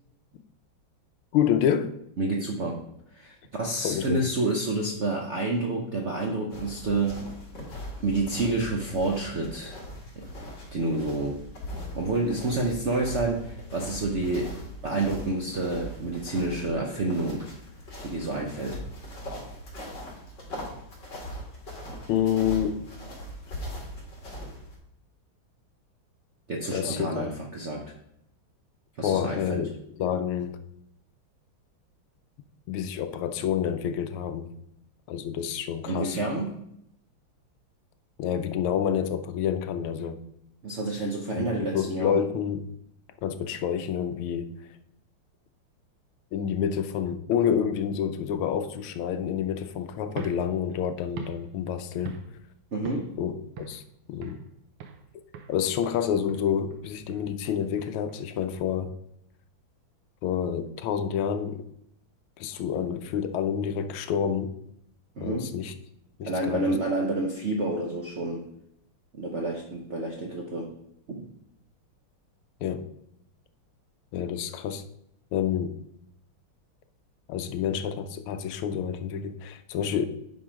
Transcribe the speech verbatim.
Gut, und dir? Mir geht's super. Freut Was mich findest du, ist so das beeindruck, der beeindruckendste medizinische Fortschritt, den du so, obwohl es muss ja nichts Neues sein, was ist so die beeindruckendste medizinische Erfindung, die dir so einfällt? Hm, Jetzt so das spontan einfach gesagt, was dir so vor, äh, einfällt. ich würde sagen, wie sich Operationen entwickelt haben. Also das ist schon krass. Inwiefern? Ja, wie genau man jetzt operieren kann. Also Was hat sich denn so verändert in den so letzten Jahren? Leuten, du kannst mit Schläuchen irgendwie in die Mitte von, ohne irgendwie so sogar aufzuschneiden, in die Mitte vom Körper gelangen und dort dann, dann rumbasteln. Mhm. So, das, hm. Aber es ist schon krass, also so, wie sich die Medizin entwickelt hat. Ich meine, vor, vor tausend Jahren bist du an gefühlt allem direkt gestorben, weil es Mhm. nicht, nichts Allein bei gab. einem, allein bei einem Fieber oder so schon. Oder bei leichten, bei leichter Grippe. Ja, ja, das ist krass. Ähm, also die Menschheit hat, hat sich schon so weit entwickelt. Zum Beispiel,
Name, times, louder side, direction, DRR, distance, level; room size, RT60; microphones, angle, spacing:
voice 1, 1.3-1.9 3.8-4.2 22.1-22.8 26.7-27.3 29.0-29.7 30.0-30.6 32.7-34.5 35.1-36.2 38.2-40.2 41.4-42.6 43.2-44.5 46.3-52.2 53.2-53.8 54.1-54.4 55.5-58.9 60.2-61.6 62.4-64.5 65.2-65.7 66.2-66.7 72.6-72.9 74.1-74.8 75.3-75.8 77.3-80.1, left 8 dB, 85° left, 9 dB, 1.5 m, -28 dB
voice 2, 2.2-2.8 3.1-7.2 8.0-9.8 10.1-10.3 10.7-11.4 11.9-14.5 14.8-17.5 18.0-18.8 26.5-27.9 29.0-29.6 35.9-36.6 40.6-42.2 52.7-53.1 65.2-65.5 66.2-68.5 69.1-70.7 71.2-71.3, right 2 dB, 65° right, 0 dB, 0.7 m, -29 dB
sound 1, 6.5-24.8, equal, 55° left, 2.8 m, -40 dB
sound 2, 50.1-52.5 52.8-53.2 53.6-54.5 54.8-55.1 55.3-58.5, right 7 dB, 80° right, 1.6 m, -43 dB
9.3 x 3.8 x 5.0 m, 0.77 s
omnidirectional pair, 2.3 m